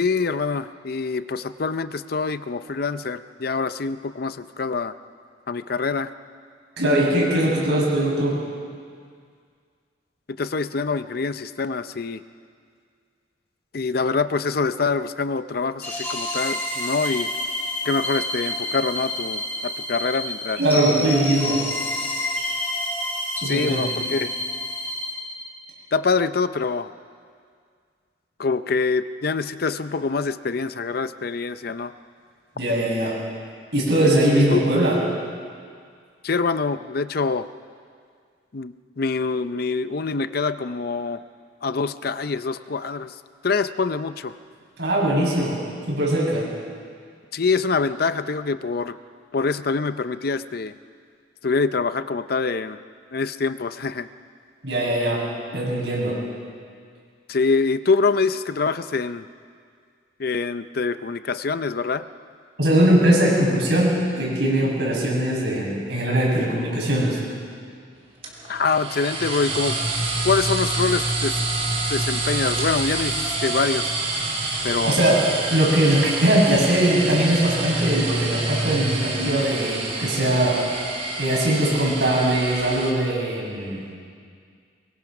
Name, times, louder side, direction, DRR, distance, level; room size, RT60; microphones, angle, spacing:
voice 1, 0.0-4.9 5.5-6.1 10.4-12.2 13.7-17.3 17.8-20.6 23.4-24.3 25.9-26.9 28.4-31.9 34.0-34.7 36.2-37.5 38.5-41.2 41.6-43.1 43.4-44.3 47.3-49.0 49.3-50.7 51.4-52.8 53.1-54.1 57.3-59.2 60.2-62.0 68.5-69.8 70.2-71.3 71.9-73.9 74.6-75.0, left 4 dB, 50° left, 12 dB, 0.6 m, -25 dB
voice 2, 6.8-8.4 20.6-21.6 23.4-23.9 32.6-33.2 33.7-35.0 44.8-45.6 45.9-46.5 54.6-55.3 55.5-56.2 62.6-67.2 74.8-80.6 81.2-83.8, right 1 dB, 65° right, -3 dB, 7.2 m, -21 dB
sound 1, 15.8-25.1, left 1 dB, 10° left, 6.1 m, -29 dB
sound 2, 68.2-82.9, right 2 dB, 30° right, 3.1 m, -27 dB
23.5 x 22.5 x 6.0 m, 2.1 s
head